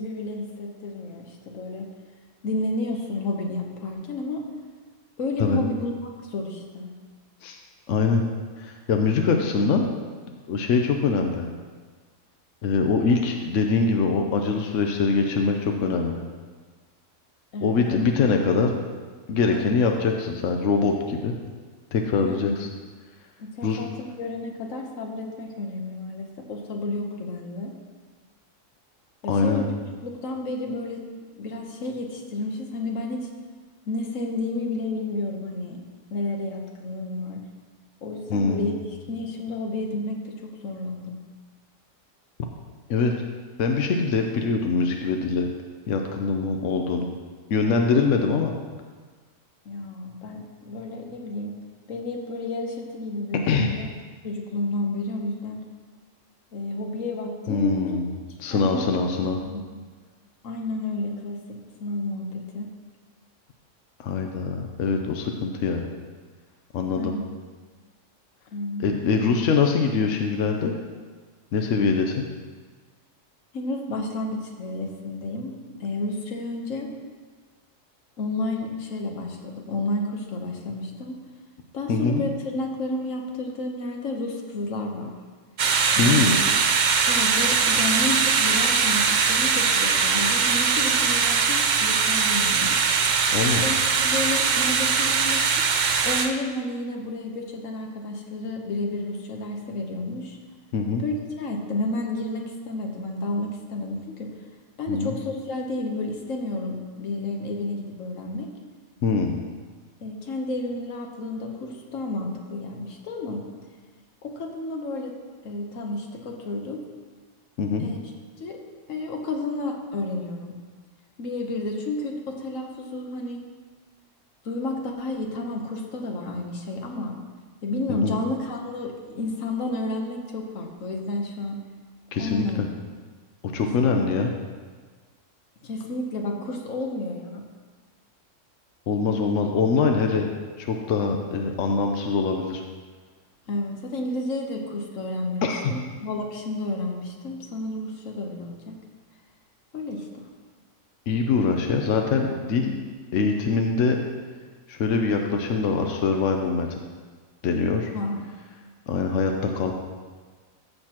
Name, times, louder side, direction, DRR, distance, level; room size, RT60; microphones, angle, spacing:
voice 1, 0.0-1.9 2.4-4.4 5.2-5.9 6.3-6.9 17.5-18.0 19.5-19.8 22.2-22.5 23.4-27.8 29.2-29.7 30.0-31.0 31.4-33.3 33.9-35.8 36.1-37.4 38.0-38.8 39.1-41.2 49.6-51.6 51.9-53.9 54.2-55.6 56.5-58.0 58.5-59.0 59.5-59.8 60.4-62.7 66.9-67.2 68.5-68.8 73.5-76.9 78.2-81.2 81.7-85.1 86.0-86.4 87.1-92.8 93.6-93.8 94.0-95.7 96.0-100.4 101.0-104.3 104.8-108.5 110.0-113.5 114.2-115.2 115.4-116.8 117.8-118.0 118.4-118.6 118.9-120.6 121.2-123.4 124.4-127.2 127.6-131.6 132.2-132.7 133.6-134.0 135.6-137.4 143.5-148.8 149.7-150.2 157.9-158.3, left 2 dB, 90° left, 2 dB, 1.4 m, -31 dB
voice 2, 7.9-8.2 8.6-9.9 10.5-11.5 12.6-16.2 17.6-18.7 19.3-21.3 21.9-22.7 23.6-23.8 29.3-29.7 38.3-38.8 42.9-43.1 43.6-45.5 45.9-47.1 47.5-48.5 53.5-53.7 57.5-58.1 58.4-59.4 64.0-65.8 66.7-67.1 68.8-70.7 71.5-72.2 81.9-82.2 86.0-86.3 93.3-93.6 100.7-101.0 104.9-105.1 109.0-109.4 117.6-117.9 127.9-128.1 132.1-132.7 133.4-134.3 138.9-140.3 140.6-142.6 145.4-145.7 151.1-152.7 153.1-154.0 154.7-156.8 157.4-157.9 158.9-159.7, left 4 dB, 70° left, 3 dB, 1.0 m, -23 dB
sound 1, 85.6-96.3, right 5 dB, 55° right, 0.5 m, -21 dB
14.5 x 6.7 x 2.9 m, 1.5 s
omnidirectional pair, 1.3 m